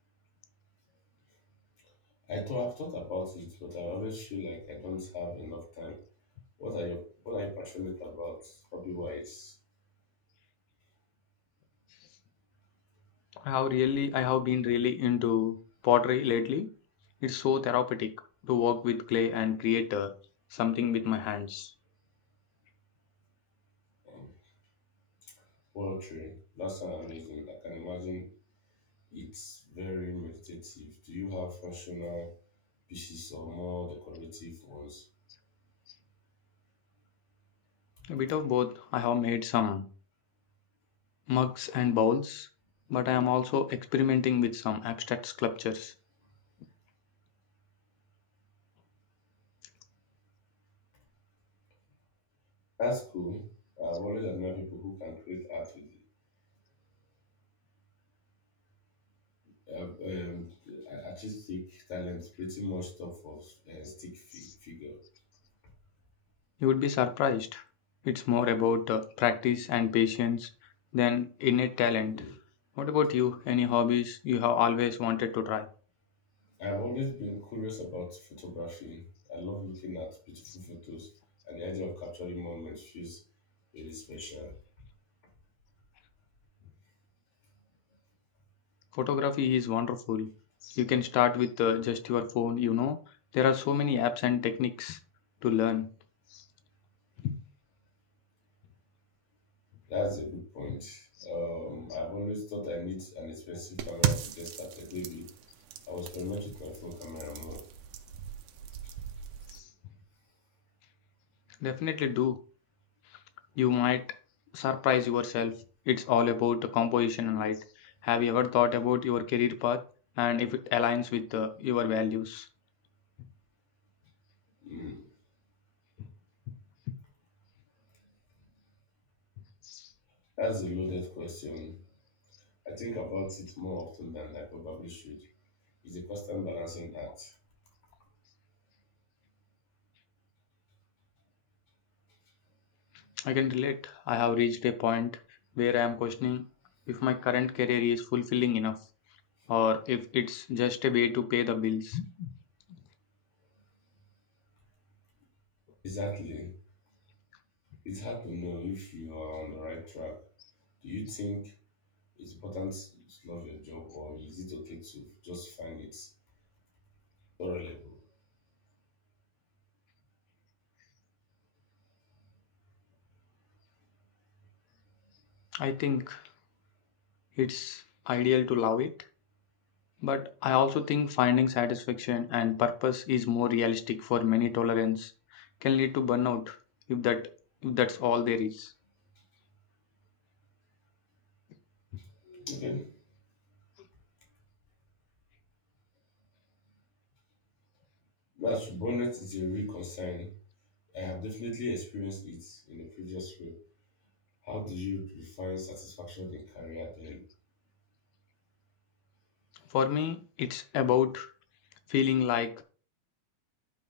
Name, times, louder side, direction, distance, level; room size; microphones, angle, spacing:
voice 1, 2.3-6.0 6.6-9.6 24.1-24.3 25.7-28.3 29.1-32.3 32.9-35.1 52.8-53.5 53.8-55.9 59.7-65.0 72.1-72.3 76.6-79.0 79.3-81.1 81.4-83.2 83.7-84.5 99.9-105.3 105.9-107.6 108.8-108.9 113.6-113.8 124.6-125.1 130.4-131.8 132.7-135.2 135.8-137.3 143.0-143.1 155.8-156.5 157.9-160.2 160.8-161.5 162.2-166.1 167.4-168.0 192.2-192.9 198.4-200.3 200.9-203.6 204.4-207.2, left 2 dB, 55° left, 3.6 m, -38 dB
voice 2, 13.4-15.6 15.8-16.7 17.2-18.1 18.4-20.2 20.5-21.7 38.1-39.9 41.3-42.5 42.9-45.9 66.6-67.6 68.1-70.5 70.9-72.2 72.8-75.7 88.9-90.3 90.6-93.0 93.3-95.0 95.4-95.9 96.3-96.4 97.2-97.4 109.5-109.6 111.6-112.4 113.6-114.0 114.5-115.6 115.9-117.6 118.0-119.8 120.2-122.5 126.9-127.0 129.7-129.9 143.2-145.2 145.6-146.4 146.9-148.8 149.5-152.3 175.5-176.2 177.4-178.9 180.0-186.6 186.9-187.3 187.6-188.7 209.7-211.3 211.9-212.6, left 9 dB, 85° left, 2.6 m, -28 dB
sound 1, 103.8-109.6, right 9 dB, 90° right, 1.6 m, -37 dB
11.5 x 5.4 x 2.3 m
omnidirectional pair, 4.3 m